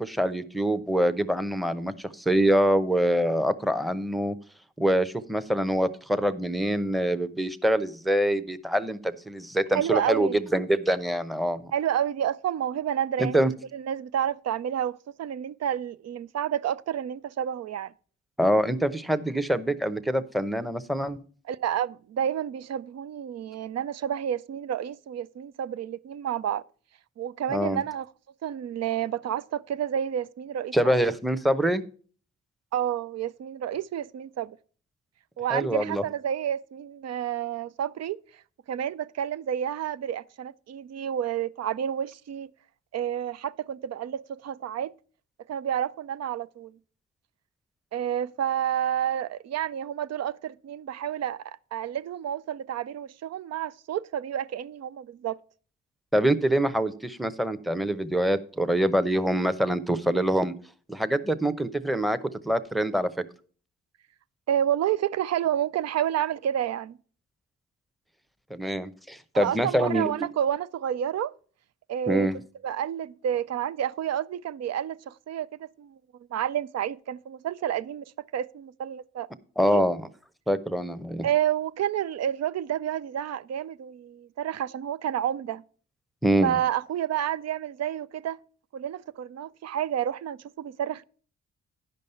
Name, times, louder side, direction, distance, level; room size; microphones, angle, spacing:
voice 1, 0.0-4.3 4.8-11.7 13.2-13.5 18.4-21.2 27.5-27.8 30.7-31.8 35.5-36.0 56.1-60.5 60.9-62.2 62.5-63.1 68.5-70.3 72.1-72.4 79.6-80.1 80.5-81.3 86.2-86.6, right 1 dB, ahead, 0.8 m, -25 dB
voice 2, 9.7-10.4 11.7-17.9 21.5-26.6 27.2-28.1 28.4-31.0 32.7-34.6 35.4-38.2 38.7-42.5 42.9-44.9 45.5-46.7 47.9-55.4 64.5-67.0 69.3-71.3 71.9-72.3 72.6-76.0 76.3-78.0 78.3-79.3 79.6-79.8 81.2-85.6 86.4-88.4 88.7-91.0, right 10 dB, 60° right, 0.5 m, -30 dB
10.5 x 5.3 x 5.6 m
supercardioid pair, 50°, 30 cm